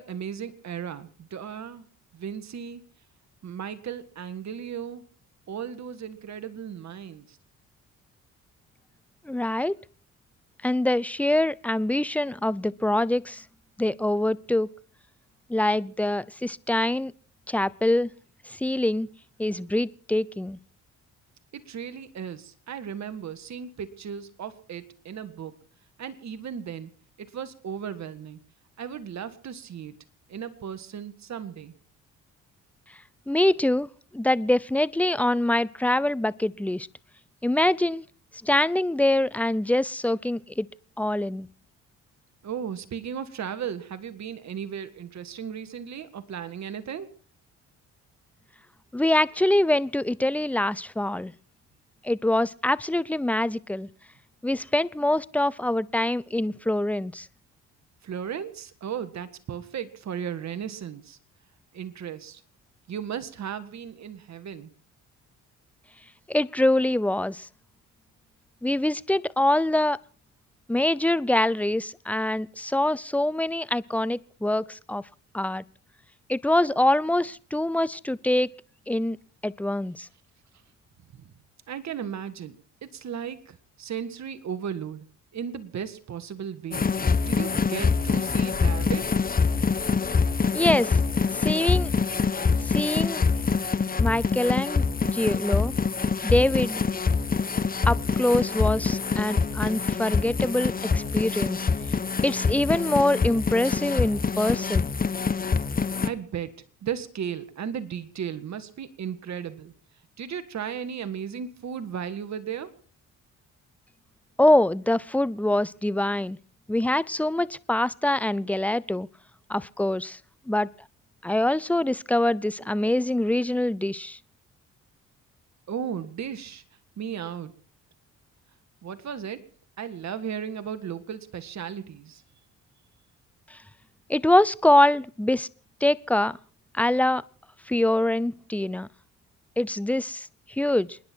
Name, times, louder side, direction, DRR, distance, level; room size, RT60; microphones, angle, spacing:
voice 1, 0.0-1.9 2.1-2.8 3.4-5.0 5.5-7.4 21.5-25.5 26.0-26.9 27.2-28.4 28.8-30.0 30.3-31.7 42.4-47.1 58.0-61.2 61.7-62.4 62.9-64.7 81.3-81.4 81.7-85.1 85.3-86.9 87.2-89.2 106.0-109.7 110.2-112.7 125.7-126.6 127.0-127.5 128.8-129.4 129.8-132.2, right 8 dB, 55° right, 12 dB, 1.8 m, -35 dB
voice 2, 9.2-9.8 10.6-13.4 13.8-14.7 15.5-17.1 17.5-18.1 18.5-19.1 19.4-20.6 33.3-33.9 34.1-36.9 37.4-38.0 38.4-40.7 41.0-41.5 48.9-51.3 52.0-53.9 54.4-57.3 66.3-67.5 68.6-70.0 70.7-75.0 75.3-75.6 76.3-78.5 78.9-79.2 79.4-80.1 90.5-91.0 91.3-91.9 92.6-93.2 94.0-95.7 96.2-96.8 97.8-101.7 102.2-104.9 114.4-116.4 116.7-119.1 119.5-120.2 120.5-120.7 121.2-124.2 133.5-133.6 134.1-135.5 135.8-136.4 136.7-137.2 137.7-138.9 139.6-141.0, left 1 dB, 5° left, 20 dB, 0.6 m, -24 dB
sound 1, 86.7-106.1, left 5 dB, 25° left, 1.0 m, -25 dB
28.5 x 10.5 x 4.6 m, 0.43 s
supercardioid pair, 65°, 32 cm